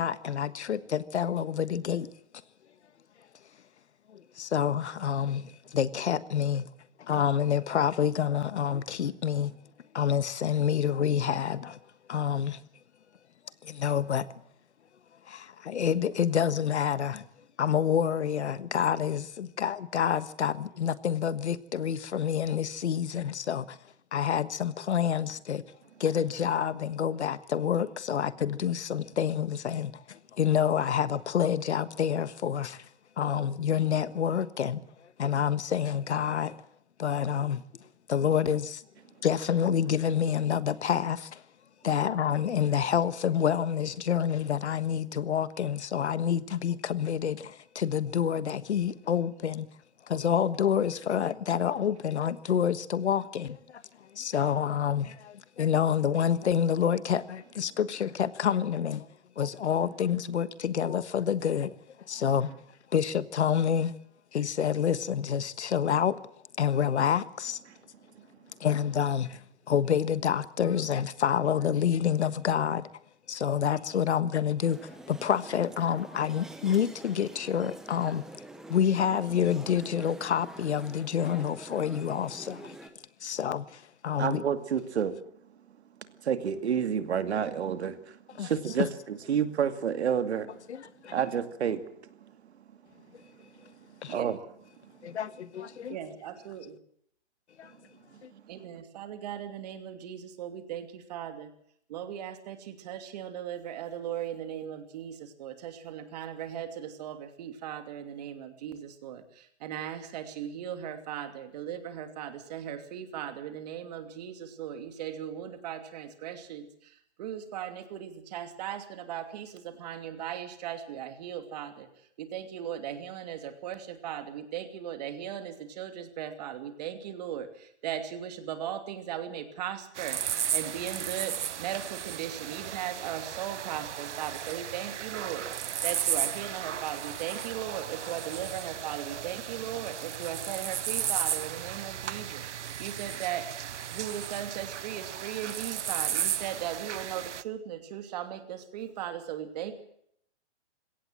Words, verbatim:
and I tripped and fell over the gate. So um, they kept me, um, and they're probably gonna um, keep me um, and send me to rehab. Um, you know, but it it doesn't matter. I'm a warrior. God is God. God's got nothing but victory for me in this season. So I had some plans to get a job and go back to work so I could do some things. And you know, I have a pledge out there for um, your network, and and I'm saying God, but um, the Lord is definitely giving me another path that I'm in the health and wellness journey that I need to walk in. So I need to be committed to the door that He opened, because all doors for that are open aren't doors to walk in. So, um, you know, and the one thing the Lord kept, the scripture kept coming to me was all things work together for the good. So Bishop told me, he said, listen, just chill out and relax and um, obey the doctors and follow the leading of God. So that's what I'm going to do. But Prophet, um, I need to get your, um, we have your digital copy of the journal for you also. So um, I we, want you to take it easy right now, Elder. Sister Jessica, can you pray for Elder? I just can't. Yes, Oh, yes, absolutely. Amen. Father God, in the name of Jesus, Lord, we thank you, Father. Lord, we ask that you touch, heal, deliver Elder Lori in the name of Jesus, Lord. Touch her from the crown of her head to the sole of her feet, Father, in the name of Jesus, Lord. And I ask that you heal her, Father, deliver her, Father, set her free, Father, in the name of Jesus, Lord. You said you were wounded for our transgressions, bruised for our iniquities, the chastisement of our peace is upon you, and by your stripes we are healed, Father. We thank you, Lord, that healing is our portion, Father. We thank you, Lord, that healing is the children's bread, Father. We thank you, Lord, that you wish above all things that we may prosper and be in good medical condition, even as our soul prospers, Father. So we thank you, Lord, that you are healing her, Father. We thank you, Lord, that you are delivering her, Father. We thank you, Lord, that you are setting her free, Father, in the name of Jesus. You said that who the Son sets free is free indeed, Father. You said that we will know the truth, and the truth shall make us free, Father. So we thank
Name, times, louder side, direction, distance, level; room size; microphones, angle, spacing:
voice 1, 0.0-2.1 4.1-6.7 7.0-9.5 9.9-11.8 12.1-12.6 13.6-14.3 15.3-17.2 17.6-23.8 24.1-25.6 26.0-32.8 33.2-34.8 35.2-36.6 37.0-37.6 38.1-38.8 39.2-41.4 41.8-49.7 50.1-59.1 59.4-61.7 62.1-62.5 62.9-63.9 64.3-66.2 66.6-67.6 68.6-69.4 69.7-72.9 73.3-74.8 75.1-78.2 78.7-82.8 83.2-84.4 88.4-88.5 88.8-88.9 90.7-91.1 94.0-94.1 95.0-96.0 97.6-97.7 98.2-98.3, left 8 dB, 75° left, 1.5 m, -28 dB
sound 1, 74.6-82.9, right 2 dB, ahead, 0.8 m, -46 dB
voice 2, 84.2-85.2 86.2-90.6 91.1-91.8 92.2-92.3 94.1-94.4 95.0-95.1 98.1-98.4, right 8 dB, 70° right, 2.5 m, -29 dB
voice 3, 94.1-94.4 95.9-96.8 98.5-101.5 101.9-121.9 122.2-143.5 143.9-149.7, right 10 dB, 35° right, 2.7 m, -38 dB
sound 2, 129.9-147.4, right 10 dB, 85° right, 0.8 m, -34 dB
21.5 x 17.5 x 7.6 m
hypercardioid pair, 165°, 34 cm